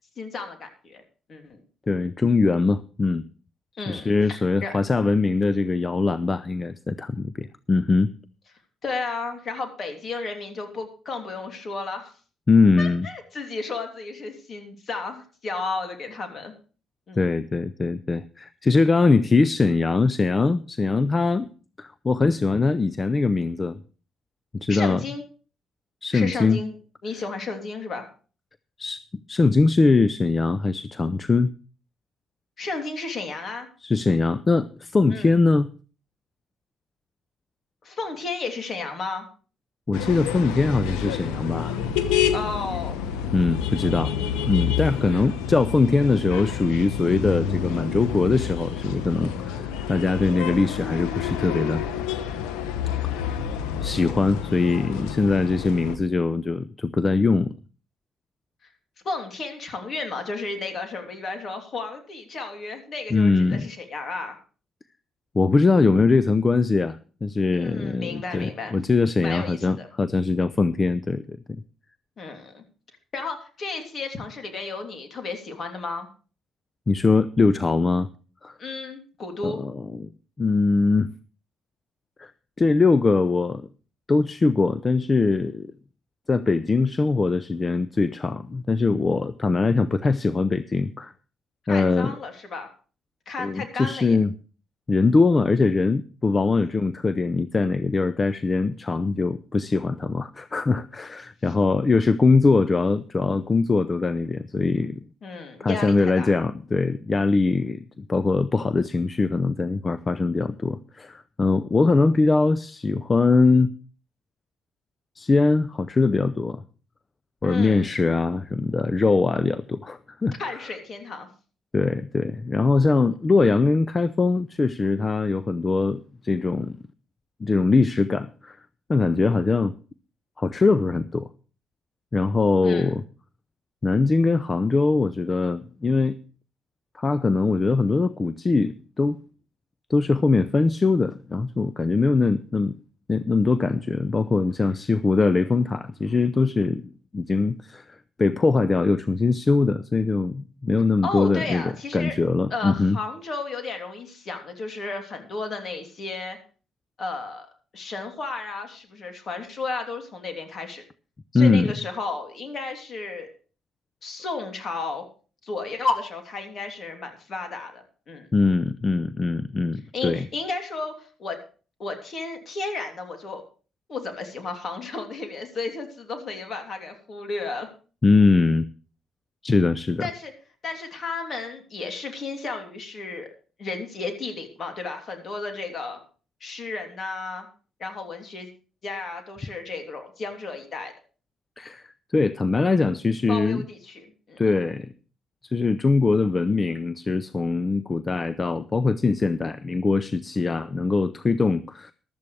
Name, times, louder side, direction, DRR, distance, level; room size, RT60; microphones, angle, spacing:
voice 1, 0.2-1.0 1.3-1.6 3.8-4.7 8.8-12.1 12.8-16.5 17.1-17.2 24.7-25.2 26.1-26.7 27.0-28.1 32.6-33.7 35.1-35.3 37.8-39.3 42.3-43.0 45.0-45.4 59.0-64.4 67.5-68.8 69.2-69.9 72.2-72.6 73.1-76.1 78.6-79.6 91.6-92.7 93.3-94.2 96.5-96.8 105.2-106.3 117.4-117.9 120.4-121.3 132.6-132.9 151.0-152.1 152.5-156.4 157.0-157.5 157.7-160.8 161.3-163.3 164.0-165.0 165.4-168.3 169.9-171.4 171.8-173.4 173.9-177.7 180.0-180.3 180.6-183.3 183.6-186.0 186.4-187.5 187.8-188.5 188.8-190.9 193.3-194.4, left 3 dB, 55° left, 5 dB, 3.1 m, -33 dB
voice 2, 1.9-3.3 3.9-8.1 12.5-13.1 17.2-21.5 21.8-23.8 24.6-25.0 26.0-26.6 28.8-31.5 33.8-35.7 39.9-41.8 43.3-44.1 44.5-51.8 53.8-57.5 63.1-63.7 65.3-71.4 76.9-78.1 78.4-78.5 79.4-80.1 80.4-81.1 82.2-82.3 82.6-83.7 84.1-85.7 86.3-91.1 91.7-92.1 93.4-94.3 94.9-105.1 105.6-113.7 115.2-116.6 117.4-120.4 121.7-126.8 127.4-128.6 128.9-129.7 130.4-131.3 132.1-133.0 133.8-136.1 137.0-139.2 139.9-142.8 143.1-146.8 147.1-153.0 161.3-161.7 168.3-170.3 178.0-178.7 179.4-180.1 191.6-191.8 192.1-193.6 194.4-194.9 195.5-201.9, left 3 dB, 35° left, 15 dB, 0.6 m, -22 dB
sound 1, 39.9-56.0, left 8 dB, 85° left, 1.1 m, -28 dB
15.0 x 12.5 x 3.3 m, 0.38 s
supercardioid pair, 55°, 0 cm